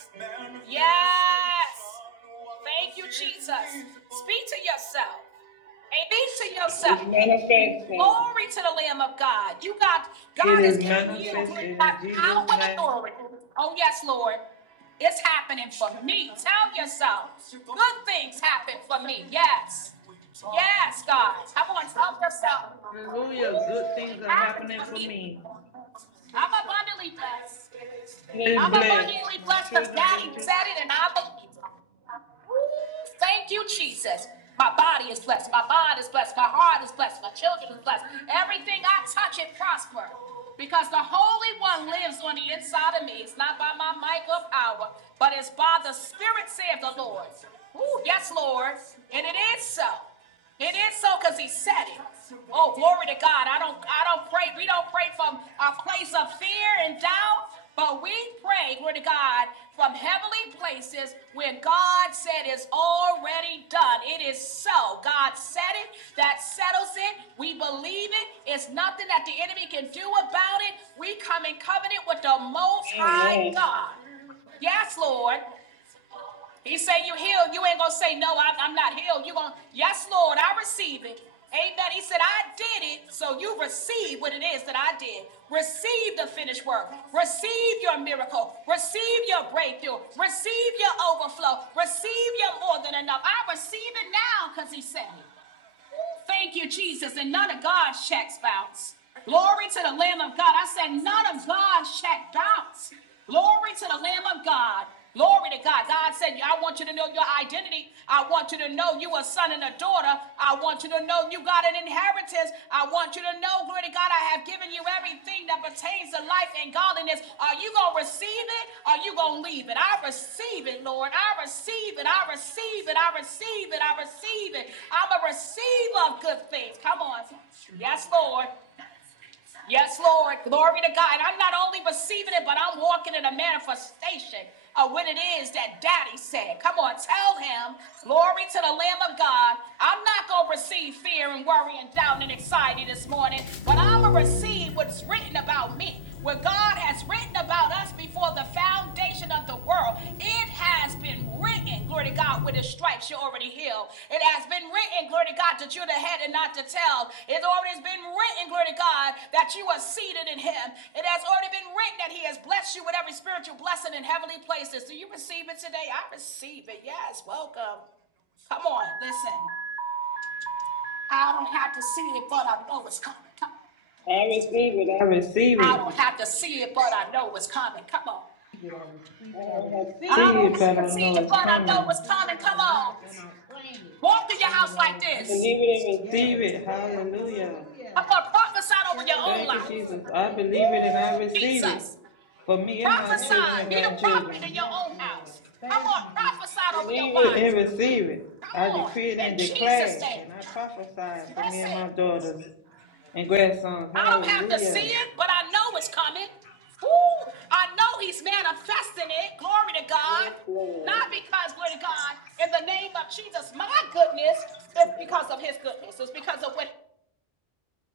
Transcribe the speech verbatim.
Yes. Thank you, Jesus. Speak to yourself. Speak to yourself. Glory to the Lamb of God. You got, God is giving you power and authority. Oh, yes, Lord. It's happening for me. Tell yourself, good things happen for me. Yes. Yes, God. Come on, tell yourself. Hallelujah. Good things are happening for me. I'm abundantly blessed. I'm abundantly blessed because Daddy said it and I believe it. Thank you, Jesus. My body is blessed. My mind is blessed. My heart is blessed. My children are blessed. Everything I touch, it prosper. Because the Holy One lives on the inside of me. It's not by my might or power, but it's by the Spirit, saith the Lord. Ooh, yes, Lord. And it is so. It is so because he said it. Oh, glory to God. I don't, I don't pray. We don't pray from a place of fear and doubt, but we pray, glory to God, from heavenly places where God said it's already done. It is so. God said it. That settles it. We believe it. It's nothing that the enemy can do about it. We come in covenant with the Most High God. Yes, Lord. He say you healed. You ain't going to say, no, I, I'm not healed. You're going to, yes, Lord, I receive it. Amen. He said, I did it, so you receive what it is that I did. Receive the finished work. Receive your miracle. Receive your breakthrough. Receive your overflow. Receive your more than enough. I receive it now because he said it. Thank you, Jesus. And none of God's checks bounce. Glory to the Lamb of God. I said none of God's check bounce. Glory to the Lamb of God. Glory to God. God said, I want you to know your identity. I want you to know you a son and a daughter. I want you to know you got an inheritance. I want you to know, glory to God, I have given you everything that pertains to life and godliness. Are you going to receive it? Or are you going to leave it? I receive it, Lord. I receive it. I receive it. I receive it. I receive it. I'm a receiver of good things. Come on. Yes, Lord. Yes, Lord. Glory to God. I'm not only receiving it, but I'm walking in a manifestation of what it is that Daddy said. Come on, tell him, glory to the Lamb of God. I'm not going to receive fear and worry and doubt and anxiety this morning, but I'm going to receive what's written about me. What God has written about us before the foundation of the world. It has been written, glory to God, with his stripes you're already healed. It has been written, glory to God, that you're the head and not the tail. It's already been written, glory to God, that you are seated in him. It has already been written that he has blessed you with every spiritual blessing in heavenly places. Do you receive it today? I receive it. Yes, welcome. Come on, listen. I don't have to see it, but I know it's coming. Come on. I receive it. I receive it. I don't have to see it, but I know it's coming. Come on. I don't have to see it, but I know it's coming. Come on. Walk through your house like this. Believe it and receive it. Hallelujah. Come on, prophesy over your own life. Jesus, I believe it and I receive it. For me and my children. Be the prophet in your own house. Come on, prophesy over your life. Believe it and receive it. I decree it and declare. And I prophesy for me and my daughters and grandsons. I don't have to see it, but I know it's coming. Ooh, I know he's manifesting it. Glory to God. Not because, glory to God, in the name of Jesus, my goodness, it's because of his goodness. It's because of what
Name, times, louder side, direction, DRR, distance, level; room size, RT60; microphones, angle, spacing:
voice 1, 0.7-1.7 2.7-2.9 3.1-3.6 4.3-5.1 5.9-7.0 8.0-10.0 10.4-10.9 11.2-13.0 13.6-14.4 15.0-15.4 15.8-17.2 17.8-18.6 19.0-19.6 20.5-22.6 23.4-24.0 24.3-24.5 25.0-25.1 26.3-26.8 27.2-27.4 28.6-29.6 30.0-31.1 32.5-32.8 33.2-34.2 34.6-35.0 35.3-37.1 37.4-37.6 37.9-38.0 38.3-39.3 39.6-40.0 40.7-42.9 43.4-44.7 45.2-45.8 46.2-46.3 46.6-47.2 47.8-48.7 49.1-50.0 50.6-51.2 51.7-51.8 52.5-55.3 55.6-57.4 57.8-59.4 59.8-61.1 61.4-64.3 64.7-65.3 65.6-65.8 66.2-66.3 66.6-67.1 67.4-70.7 71.0-73.9 74.6-75.4 76.7-79.5 79.8-80.5 80.8-81.0 81.5-83.0 83.2-85.2 85.5-86.1 86.7-86.8 87.1-91.1 91.4-93.4 94.1-94.5 96.0-98.6 99.3-102.6 103.3-104.8 105.2-105.4 105.7-106.7 107.0-107.8 108.1-112.4 112.7-115.4 115.8-116.0 116.3-120.1 120.4-121.3 121.7-122.2 122.6-123.1 123.4-123.9 124.2-124.5 124.9-125.3 125.6-127.2 127.8-128.5 129.7-130.7 131.0-131.7 132.1-133.0 133.4-133.6 134.0-134.2 134.8-136.0 136.3-137.7 138.1-139.5 139.8-140.4 140.7-141.6 142.0-142.2 142.5-142.7 143.1-143.4 143.7-144.7 145.1-145.2 145.5-145.9 146.3-147.8 148.2-148.3 148.6-149.4 149.7-149.9 150.2-151.1 151.4-152.4 152.8-153.8 154.1-156.5 156.8-157.0 157.3-160.7 161.0-161.4 161.7-163.0 163.3-163.4 163.7-163.8 164.1-164.2 164.5-164.6 165.3-165.4 165.7-166.0 166.9-167.7 168.6-169.1 171.1-171.7 172.0-172.1 172.3-172.8 175.6-176.1 176.4-177.7 178.1-178.2 180.1-180.5 181.0-182.9 184.0-185.2 188.1-189.6 190.5-191.8 192.8-193.0 193.3-194.2 194.5-195.1 195.7-196.3 196.6-197.4 198.7-198.9 199.2-199.7 200.0-200.2 201.4-201.8 203.9-205.7 206.0-206.2 206.8-207.2 207.5-208.4 208.7-208.8 209.1-209.6 209.9-210.3 210.9-211.1 211.3-212.1 212.7-213.0 213.7-214.3 214.8-214.9 215.1-215.5 216.3-216.4, right 8 dB, 70° right, 11 dB, 1.0 m, -24 dB
voice 2, 6.8-8.1 10.4-12.8 22.9-25.4 28.3-29.1 29.7-30.4 72.9-73.5 174.1-175.7 176.6-176.7 178.7-178.8 179.3-179.9 180.2-181.9 185.3-187.6 189.3-191.8 192.5-194.4 196.7-198.2 198.5-202.5 203.1-204.9 210.1-211.0 211.9-212.0, left 5 dB, 60° left, 9 dB, 1.1 m, -25 dB
sound 1, 142.0-152.6, left 6 dB, 90° left, 0.9 m, -30 dB
Alarm, 168.7-172.2, right 6 dB, 45° right, 1.8 m, -32 dB
voice 3, 178.5-184.0 184.4-185.7 186.0-188.1 188.9-191.2 193.0-194.1 194.4-196.3, left 2 dB, 30° left, 3 dB, 1.2 m, -41 dB
10.5 x 4.8 x 6.2 m, 0.69 s
omnidirectional pair, 1.1 m